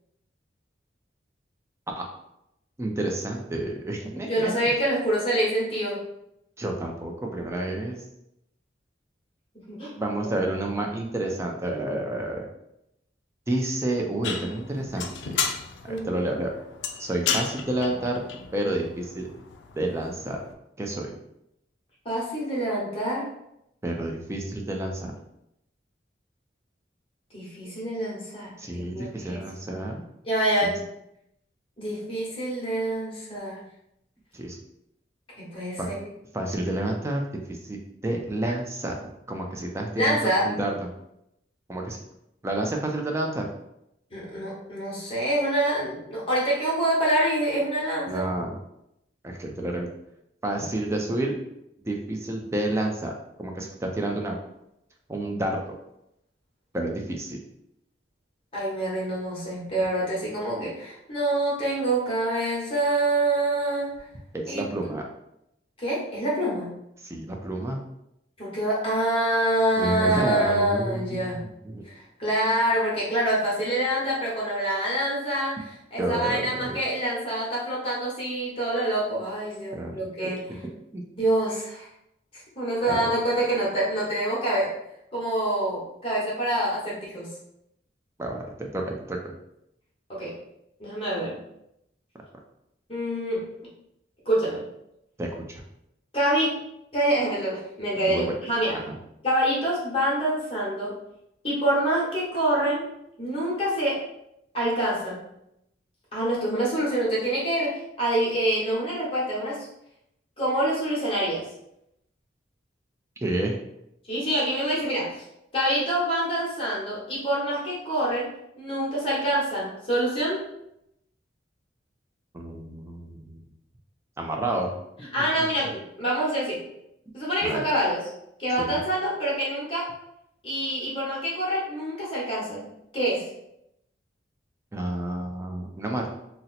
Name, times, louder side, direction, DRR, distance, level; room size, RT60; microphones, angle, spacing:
voice 1, 2.8-4.5 6.6-8.0 10.0-12.5 13.5-15.5 15.8-16.5 17.0-18.2 18.5-19.3 19.8-20.4 20.8-21.1 23.8-25.1 28.6-30.0 30.6-30.7 34.3-34.6 35.8-36.0 36.3-37.2 37.5-39.0 39.3-40.9 41.7-42.0 42.4-43.5 48.1-48.6 49.2-49.9 50.4-51.3 51.8-53.1 53.4-54.4 55.1-55.6 56.7-57.4 64.3-65.1 67.0-67.8 69.8-71.8 76.0-76.7 79.7-80.3 80.7-81.0 82.9-83.1 88.2-89.2 95.2-95.6 98.1-98.3 98.9-99.0 113.2-113.6 122.3-123.5 124.2-124.7 127.4-127.7 128.6-128.8 134.7-136.1, right 1 dB, 15° right, 1 dB, 0.4 m, -30 dB
voice 2, 4.3-6.0 9.7-9.9 15.9-16.2 22.0-23.3 27.3-29.4 30.2-30.8 31.8-33.6 35.4-36.0 40.0-40.5 44.1-48.3 58.5-63.9 64.5-64.7 65.8-66.7 68.4-71.4 71.8-75.6 75.9-80.4 81.2-81.9 82.6-84.7 85.1-87.3 90.1-90.4 90.8-91.4 92.9-93.5 94.2-94.6 96.1-96.6 96.9-98.8 99.2-101.0 101.4-102.9 103.2-104.0 104.5-105.2 106.1-109.6 110.4-111.4 114.1-115.2 115.5-118.3 118.6-120.4 125.1-126.6 127.1-128.0 128.4-129.9 130.4-132.7 132.9-133.3, right 1 dB, 30° left, -6 dB, 1.0 m, -26 dB
sound 1, 14.2-20.5, left 6 dB, 75° left, 0.3 m, -33 dB
2.7 x 2.0 x 4.0 m, 0.82 s
head